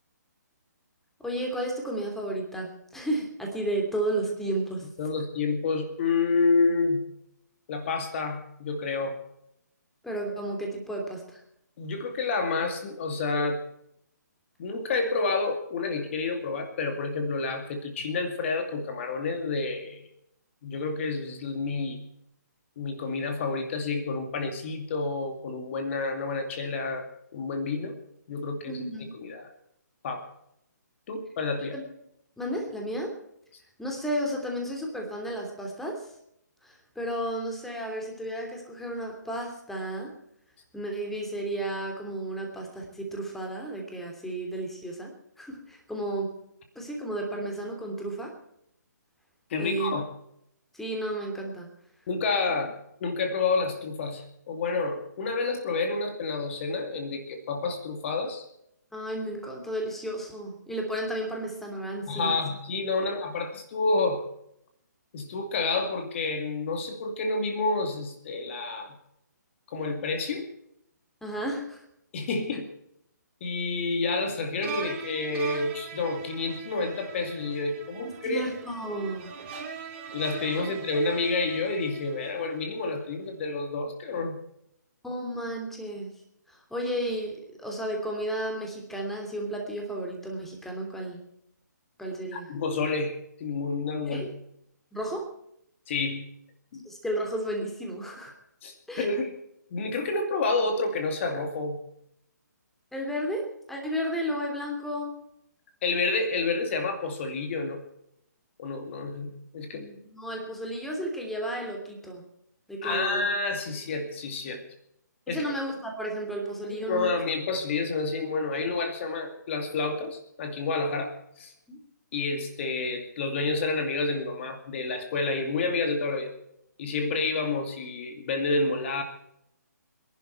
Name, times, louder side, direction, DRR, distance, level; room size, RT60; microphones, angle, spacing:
voice 1, 1.2-4.9 10.0-11.4 28.7-29.1 31.7-31.8 32.4-33.1 33.8-36.1 36.6-40.1 40.7-46.3 46.7-48.3 49.6-49.9 50.7-51.7 58.9-62.4 63.0-63.1 71.2-71.8 78.0-79.3 80.6-80.7 85.0-86.1 86.5-91.2 92.0-92.5 94.1-94.3 94.9-95.3 96.8-98.3 98.9-99.1 102.9-105.1 109.7-112.2 112.7-113.2 115.3-117.1 121.7-121.8, right 1 dB, 5° left, 1 dB, 3.0 m, -33 dB
voice 2, 5.0-7.0 7.7-9.2 11.8-13.6 14.6-20.0 20.6-22.0 22.8-27.1 27.3-28.0 28.3-28.8 29.2-29.5 30.0-30.2 31.1-31.7 49.5-50.0 52.1-52.7 53.0-58.4 62.1-64.3 65.1-69.0 69.7-70.5 72.1-72.7 73.4-78.5 80.1-84.4 92.3-93.1 93.4-94.3 95.9-96.3 96.7-96.8 98.6-99.3 99.7-101.8 105.8-107.8 108.6-109.9 112.8-114.6 115.3-115.4 116.8-121.5 122.1-126.3 126.8-129.0, left 3 dB, 40° left, 6 dB, 2.4 m, -29 dB
sound 1, 74.6-82.8, right 6 dB, 30° right, 3.4 m, -41 dB
25.0 x 11.5 x 4.5 m, 0.76 s
hypercardioid pair, 145°, 10 cm